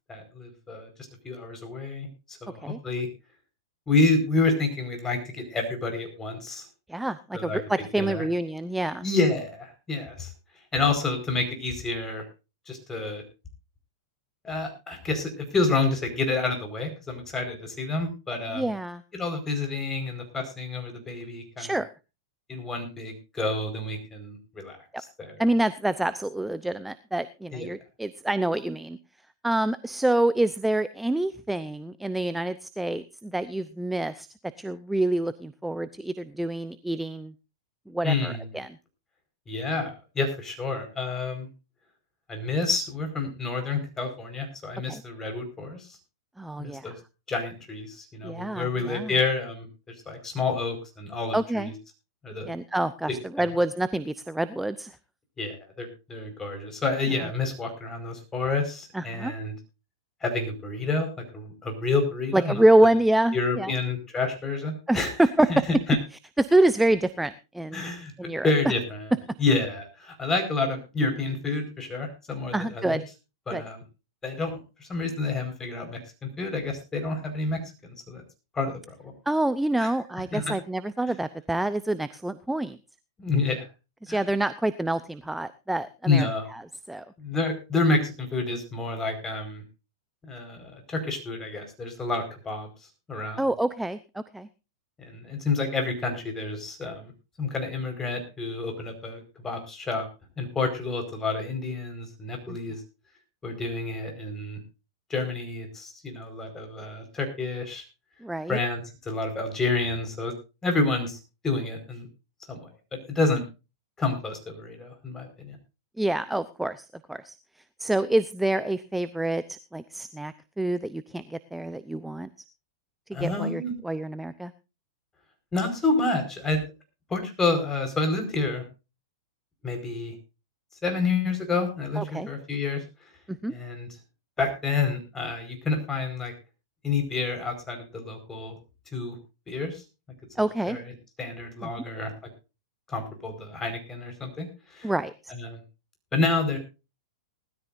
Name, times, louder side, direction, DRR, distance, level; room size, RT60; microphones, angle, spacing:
voice 1, 0.1-0.9 1.2-3.1 3.9-6.7 7.3-7.6 8.0-8.2 9.0-10.3 10.7-12.2 12.7-13.2 14.4-18.7 19.1-21.7 22.5-24.8 25.2-25.4 27.5-27.7 38.0-38.5 39.5-41.5 42.3-45.9 46.6-47.0 47.3-51.7 52.2-52.5 53.4-53.5 55.4-59.5 60.2-62.6 63.3-65.1 65.5-65.6 67.7-68.1 68.4-69.1 69.4-73.0 73.5-73.8 74.2-74.5 74.8-76.0 76.4-78.2 78.5-78.7 79.8-79.9 80.3-80.5 83.2-83.7 84.1-84.2 86.1-86.5 87.2-89.6 90.2-92.7 93.1-93.4 95.0-97.1 97.4-100.1 100.4-102.8 103.4-104.6 105.1-107.8 108.5-110.3 110.6-111.2 111.4-112.1 112.5-113.4 114.0-115.6 123.1-123.7 125.5-126.6 127.1-128.6 129.6-130.1 130.8-132.8 133.5-133.9 134.4-136.3 136.8-138.6 138.9-139.2 139.5-139.8 140.6-140.9 141.2-142.1 142.9-144.9 145.3-145.6 146.1-146.6, left 3 dB, 15° left, 5 dB, 4.9 m, -29 dB
voice 2, 6.9-9.0 18.5-19.0 21.6-21.9 25.4-29.0 29.4-34.3 34.6-37.3 37.9-38.7 44.9-45.0 46.4-47.0 48.2-49.1 51.3-51.7 52.5-54.9 58.9-59.3 62.3-63.7 64.9-65.6 66.4-67.9 68.2-68.5 72.5-73.0 73.5-73.6 79.3-82.8 84.0-86.3 86.5-86.6 86.9-87.0 93.4-94.5 102.5-102.6 108.2-108.6 116.0-117.4 117.8-122.3 123.1-124.5 132.0-132.3 133.3-133.5 140.4-140.8 141.6-141.7 144.8-145.3, right 1 dB, 5° right, 14 dB, 0.7 m, -26 dB
19.5 x 13.0 x 2.6 m, 0.29 s
hypercardioid pair, 110°, 2 cm